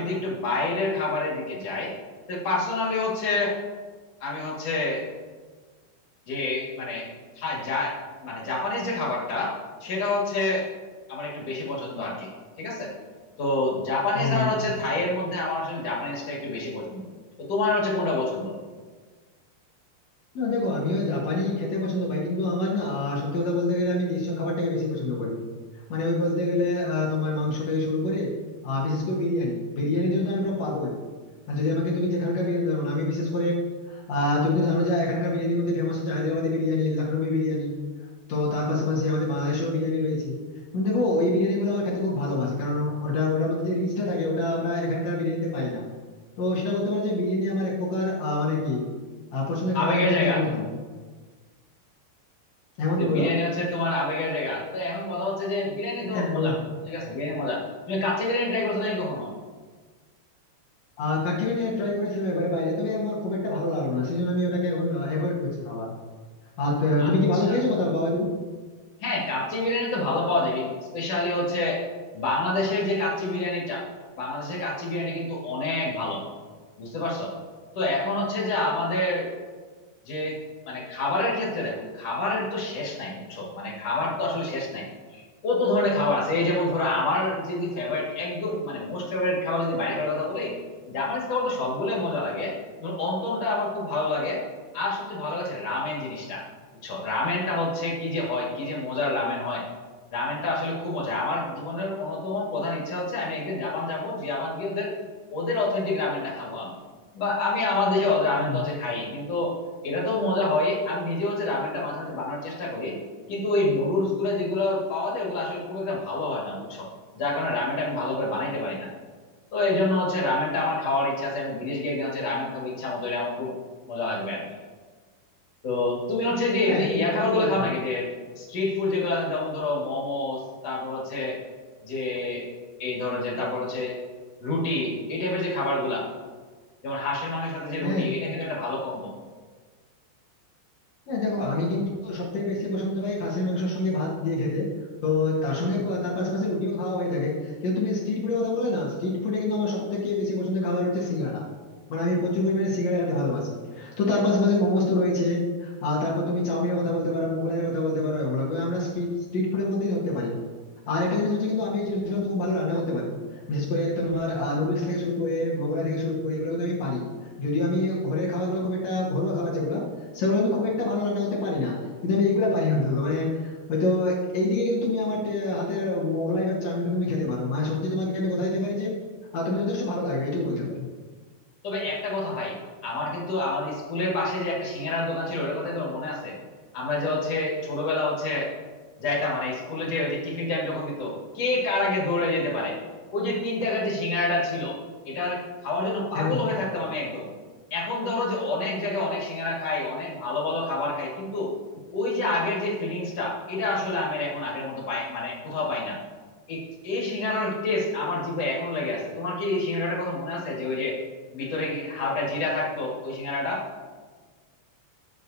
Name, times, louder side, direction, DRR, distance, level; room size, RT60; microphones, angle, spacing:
voice 1, 0.0-1.9 2.3-3.6 4.2-5.0 6.3-7.1 7.4-7.9 8.2-9.5 9.8-10.7 11.1-12.3 12.6-12.9 13.4-17.1 17.4-18.5 49.7-50.4 53.0-56.5 56.9-59.3 67.0-67.6 69.0-71.8 72.1-73.8 74.2-76.2 76.8-77.3 77.7-79.3 80.0-80.4 80.7-84.8 85.1-90.5 90.9-92.5 92.8-94.4 94.7-96.4 96.8-99.6 100.1-104.9 105.3-106.8 107.1-109.5 109.8-113.0 113.3-116.9 117.1-118.9 119.5-123.5 123.9-124.4 125.6-128.1 128.4-131.4 131.8-132.5 132.8-134.0 134.4-136.1 136.8-139.1 181.6-182.6 182.8-186.3 186.7-188.5 189.0-192.7 193.1-194.7 195.1-197.3 197.7-201.5 201.9-206.0 206.5-211.0 211.3-213.6, left 2 dB, 50° left, -4 dB, 2.3 m, -27 dB
voice 2, 14.1-14.6 20.3-25.4 25.9-28.3 28.6-31.0 31.5-33.6 33.9-37.7 38.3-40.4 40.7-45.9 46.4-48.9 49.3-50.7 52.8-53.3 56.0-56.7 61.0-65.9 66.6-68.3 108.4-108.6 126.6-127.5 137.8-138.1 141.1-144.7 145.0-151.5 151.9-160.3 160.9-169.8 170.1-178.9 179.3-180.8 196.1-196.5, left 2 dB, 75° left, -5 dB, 1.6 m, -26 dB
16.5 x 6.7 x 2.7 m, 1.5 s
omnidirectional pair, 5.2 m